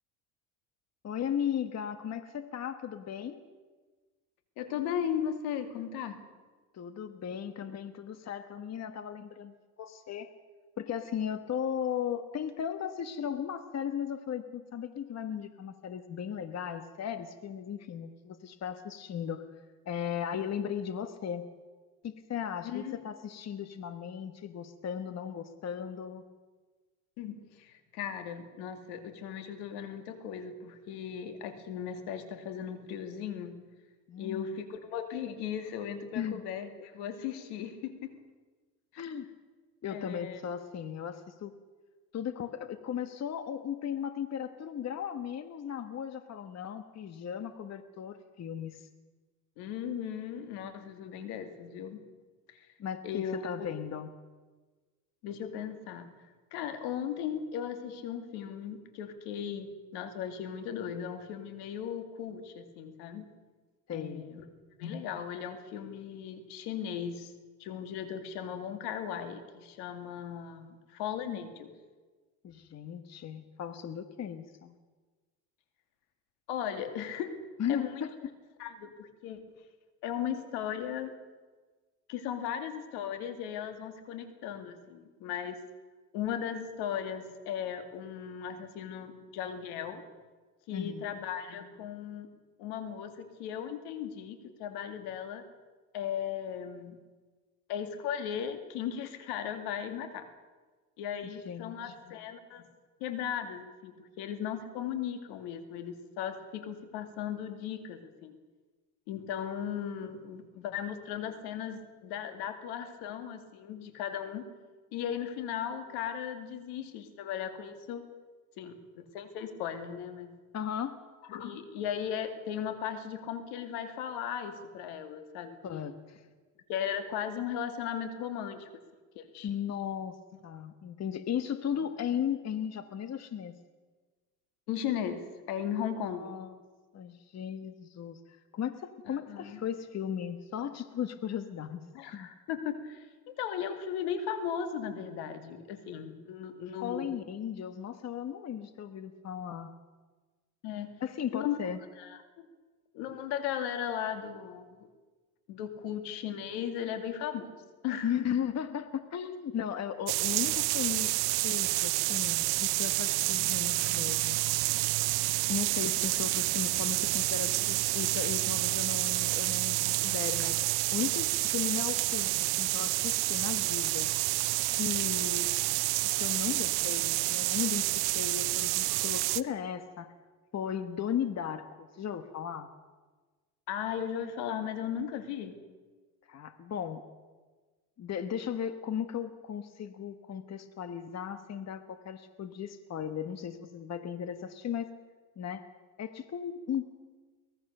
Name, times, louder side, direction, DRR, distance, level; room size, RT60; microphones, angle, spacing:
voice 1, 1.0-3.4 6.7-10.3 10.8-19.4 19.8-21.5 22.0-26.2 34.1-34.6 36.1-36.4 39.0-39.3 39.8-41.5 42.1-48.9 52.8-54.1 63.9-64.2 72.4-74.7 77.6-78.3 90.7-91.1 101.2-101.9 120.5-121.0 125.6-126.2 129.4-130.2 130.4-133.5 136.0-136.6 136.9-138.2 138.5-141.8 142.1-142.3 146.8-149.7 151.0-151.8 158.0-161.1 161.4-164.4 165.5-170.6 170.9-174.1 174.8-175.5 176.2-180.1 180.5-182.7 186.3-187.0 188.0-194.9 195.4-195.7 196.0-196.9, left 9 dB, 40° left, 10 dB, 1.4 m, -36 dB
voice 2, 4.6-6.2 22.6-23.0 27.2-33.6 34.2-38.1 38.9-39.0 39.9-40.4 49.6-52.0 52.5-52.7 53.0-53.7 55.2-56.1 56.5-63.3 63.9-64.4 64.8-67.3 67.6-71.7 76.5-77.3 77.7-78.0 78.6-79.4 80.0-81.1 82.1-85.6 86.1-90.0 90.7-92.3 92.6-95.4 95.9-97.0 97.7-100.3 101.0-102.7 103.0-108.4 109.1-114.5 114.9-118.0 118.6-120.3 121.3-125.9 126.7-128.7 129.2-129.5 134.7-136.3 139.1-139.6 141.9-147.1 150.6-150.9 151.3-151.6 152.0-152.5 152.9-154.9 155.5-157.5 157.8-158.3 183.7-185.6, left 9 dB, 90° left, 8 dB, 2.5 m, -37 dB
sound 1, 160.1-179.4, right 21 dB, 75° right, 0.7 m, -29 dB
23.5 x 19.0 x 6.7 m, 1.3 s
cardioid pair, 110°, 38 cm